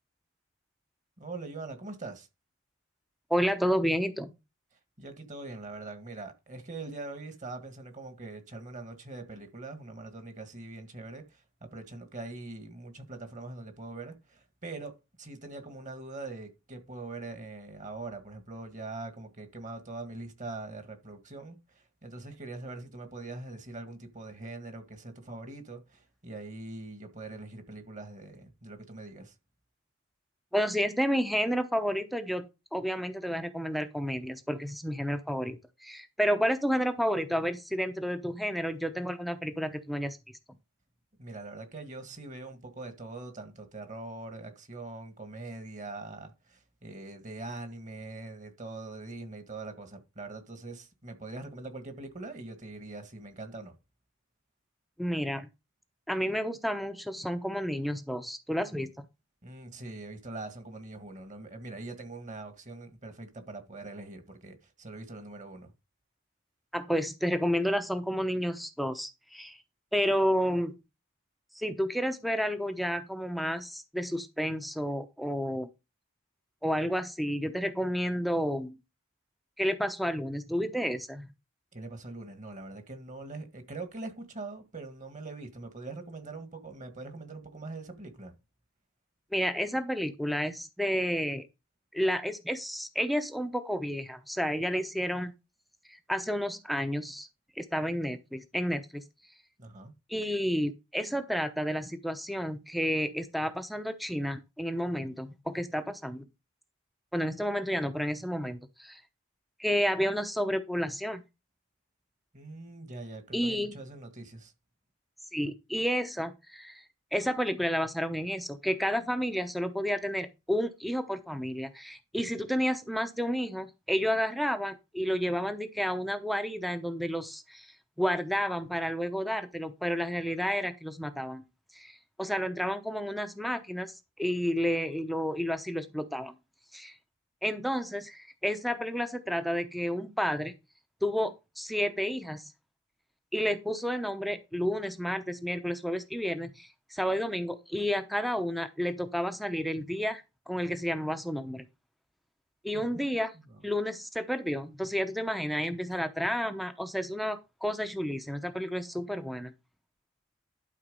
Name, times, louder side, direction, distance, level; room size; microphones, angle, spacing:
voice 1, 1.2-2.3 5.0-29.3 41.2-53.7 59.4-65.7 81.7-88.3 99.6-99.9 112.3-114.5 152.7-152.8 153.3-153.6, right 2 dB, 35° right, 1.6 m, -43 dB
voice 2, 3.3-4.3 30.5-40.2 55.0-55.5 56.1-59.1 66.7-69.6 69.9-70.7 71.5-75.7 76.6-78.7 79.6-81.3 89.3-91.4 91.9-95.3 95.9-97.3 97.6-99.1 100.1-106.3 107.1-109.0 109.6-111.2 113.3-113.7 115.3-116.8 117.1-131.4 131.7-136.4 136.7-137.0 137.4-140.5 141.0-142.5 143.3-151.7 152.6-153.3 153.6-159.5, equal, ahead, 0.7 m, -31 dB
12.0 x 4.1 x 5.4 m
head